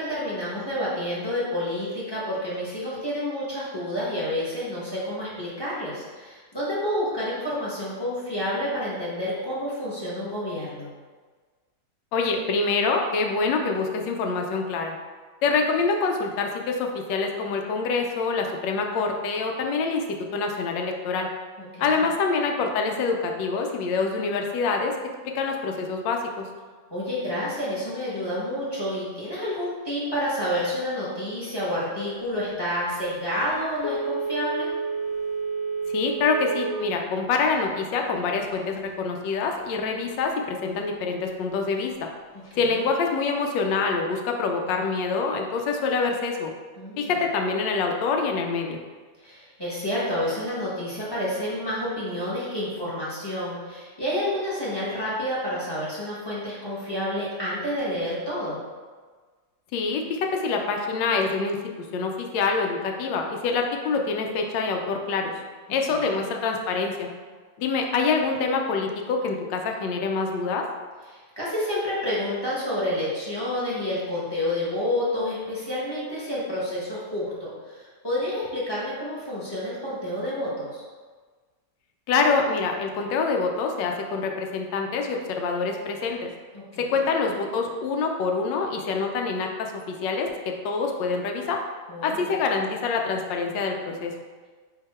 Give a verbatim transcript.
Terminamos debatiendo de política porque mis hijos tienen muchas dudas y a veces no sé cómo explicarles. ¿Dónde puedo buscar información confiable para entender cómo funciona un gobierno? Oye, primero, qué bueno que busques información clara. Te recomiendo consultar sitios oficiales como el Congreso, la Suprema Corte o también el Instituto Nacional Electoral. Ok. Además, también hay portales educativos y videos de universidades que explican los procesos básicos. Oye, gracias, eso me ayuda mucho. ¿Y tienes algún tip para saber si una noticia o artículo está sesgado o no es confiable? Sí, claro que sí. Mira, compara la noticia con varias fuentes reconocidas y revisa si presentan diferentes puntos de vista. Ok. Si el lenguaje es muy emocional o busca provocar miedo, entonces suele haber sesgo. Fíjate también en el autor y en el medio. Es cierto, a veces la noticia parece más opiniones que información. ¿Y hay alguna señal rápida para saber si una fuente es confiable antes de leer todo? Sí, fíjate si la página es de una institución oficial o educativa y si el artículo tiene fecha y autor claros. Eso demuestra transparencia. Dime, ¿hay algún tema político que en tu casa genere más dudas? Casi siempre preguntan sobre elecciones y el conteo de votos, especialmente si el proceso es justo. ¿Podrías explicarme cómo funciona el conteo de votos? Claro, mira, el conteo de votos se hace con representantes y observadores presentes. Ok. Se cuentan los votos uno por uno y se anotan en actas oficiales que todos pueden revisar. Así se Oh. garantiza la transparencia del proceso.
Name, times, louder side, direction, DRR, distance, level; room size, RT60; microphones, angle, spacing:
voice 1, 0.0-10.9 21.7-22.1 26.9-34.7 42.7-42.8 46.8-47.1 49.2-58.6 65.9-66.2 71.1-80.8 86.5-87.0 91.9-92.3, left 1 dB, 15° left, -9 dB, 1.1 m, -29 dB
voice 2, 12.1-15.0 15.4-21.3 21.8-25.0 25.3-26.5 35.9-42.1 42.6-46.5 47.0-48.8 59.7-65.3 65.7-67.1 67.6-70.7 82.1-86.3 86.8-90.3 90.6-91.6 92.0-94.1, left 4 dB, 85° left, 2 dB, 1.3 m, -26 dB
Telephone, 33.8-36.9 37.3-37.4, right 4 dB, 60° left, 0.7 m, -29 dB
3.9 x 2.9 x 4.2 m, 1.4 s
omnidirectional pair, 1.9 m